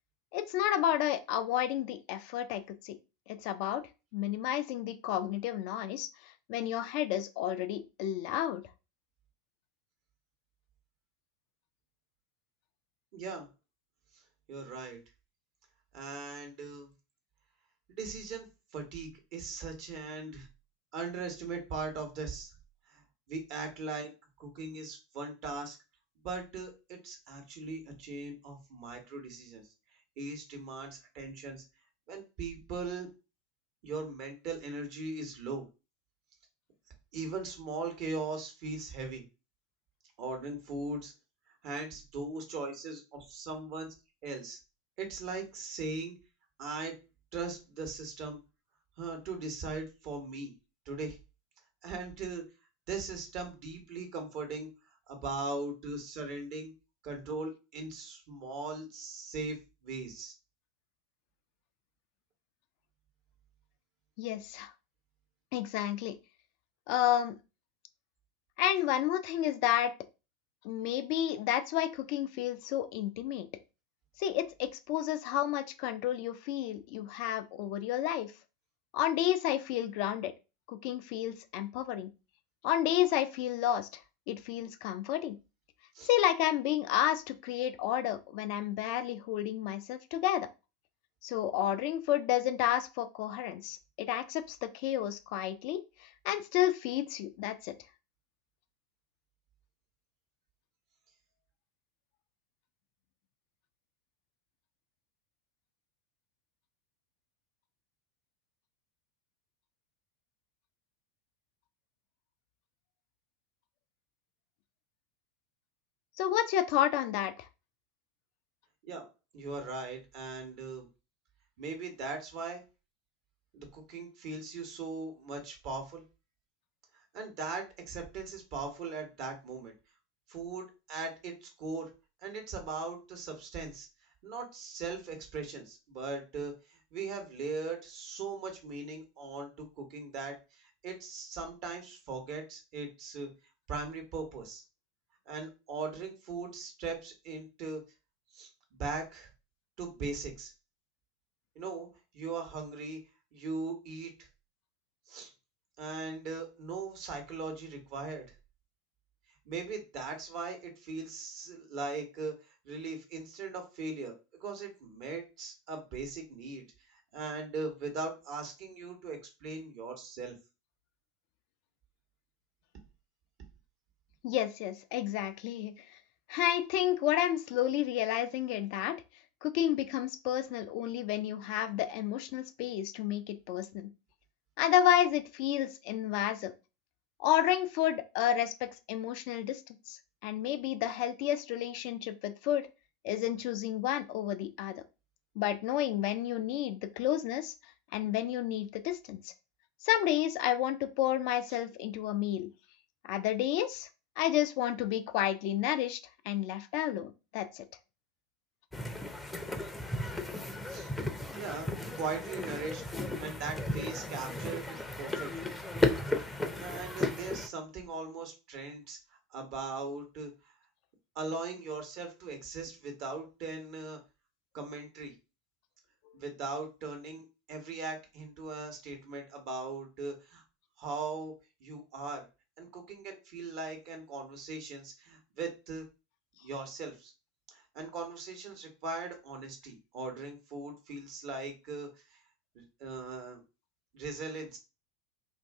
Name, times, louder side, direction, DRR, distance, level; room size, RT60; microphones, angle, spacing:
voice 1, 0.3-3.0 3.3-3.8 4.1-6.1 6.5-8.6 64.2-64.7 65.5-66.1 66.9-67.3 68.6-69.9 70.6-73.5 74.2-78.3 78.9-80.3 80.7-82.1 82.6-83.9 84.3-85.4 86.0-90.5 91.2-97.8 116.2-117.3 174.2-175.7 176.3-179.0 179.4-183.9 184.6-186.5 187.2-189.6 189.9-192.7 193.0-194.7 195.4-197.5 197.9-199.3 199.8-202.5 203.0-203.9 204.2-206.0 206.3-207.6, left 12 dB, 55° left, 11 dB, 0.3 m, -31 dB
voice 2, 13.1-13.5 14.5-15.0 15.9-16.9 18.0-18.5 18.7-20.5 20.9-22.5 22.9-23.0 23.3-24.1 24.4-25.8 26.2-29.6 30.2-31.6 32.1-33.1 33.8-35.6 37.1-39.2 40.2-41.1 41.6-43.9 44.2-44.6 45.0-46.2 46.6-47.0 47.3-48.4 49.0-50.5 50.9-51.2 51.8-52.4 52.9-54.7 55.1-56.7 57.0-60.3 85.9-86.1 118.8-119.1 119.3-120.9 121.6-122.6 123.5-126.0 127.1-129.7 130.3-131.9 132.2-133.9 134.2-143.3 143.7-144.6 145.3-147.8 148.3-149.3 149.8-150.5 151.5-151.9 152.1-153.0 153.3-154.3 155.1-155.3 155.8-158.3 159.4-162.3 162.6-164.1 164.4-166.6 167.1-170.3 210.7-210.9 211.3-212.8 213.2-215.5 216.6-219.0 219.3-220.5 221.1-224.0 224.5-225.1 226.1-230.4 230.8-231.3 231.6-232.2 232.6-235.9 236.4-237.1 237.5-241.9 242.5-243.4 243.9-244.6, right 3 dB, 50° right, 4 dB, 1.1 m, -39 dB
sound 1, 208.7-217.5, left 2 dB, 5° left, 0.5 m, -35 dB
2.6 x 2.6 x 3.5 m, 0.28 s
figure-of-eight pair, 85°, 0 cm